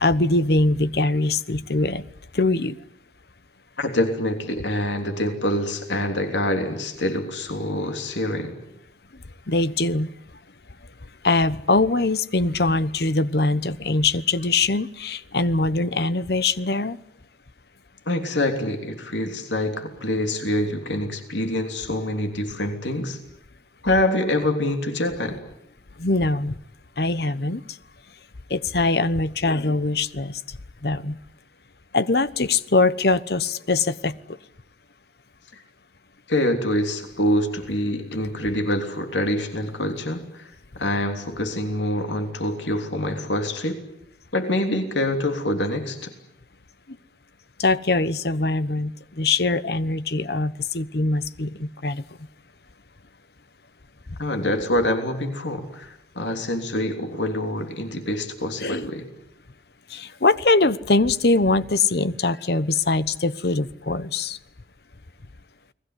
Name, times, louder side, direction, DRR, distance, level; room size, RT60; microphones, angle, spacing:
voice 1, 0.0-2.0 2.3-2.8 9.5-10.1 11.2-17.0 26.0-26.6 27.0-27.6 28.5-30.4 30.8-31.2 31.9-34.1 47.6-52.0 58.6-58.9 59.9-64.4, left 3 dB, 60° left, 15 dB, 1.0 m, -22 dB
voice 2, 3.8-8.6 18.0-23.2 23.8-25.4 36.3-43.8 44.3-46.1 54.2-59.1, left 1 dB, 90° left, 5 dB, 3.3 m, -25 dB
30.0 x 20.0 x 9.8 m, 0.80 s
head